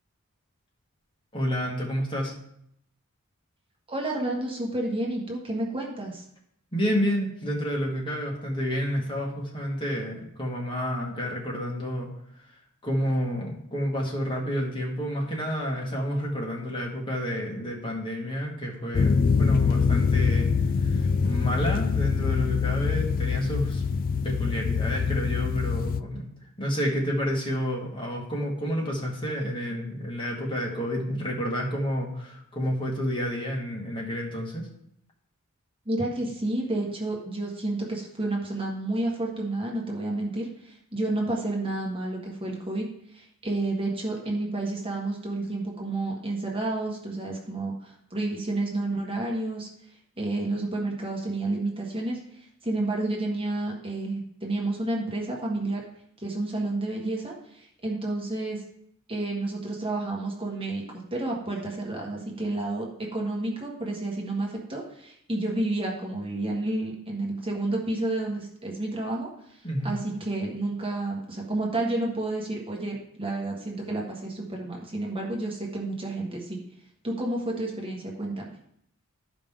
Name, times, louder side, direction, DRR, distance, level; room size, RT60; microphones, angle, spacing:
voice 1, 1.3-2.3 6.7-12.1 12.8-20.5 20.8-23.8 24.2-26.3 26.6-34.7 69.6-69.9, equal, 20° left, -2 dB, 1.6 m, -30 dB
voice 2, 3.9-6.2 35.8-42.9 43.1-49.7 50.2-55.8 56.2-58.6 59.1-76.6 77.0-78.5, right 2 dB, 25° right, -2 dB, 1.4 m, -30 dB
sound 1, 18.9-26.0, left 5 dB, 40° left, 0.3 m, -24 dB
13.0 x 5.1 x 3.6 m, 0.72 s
head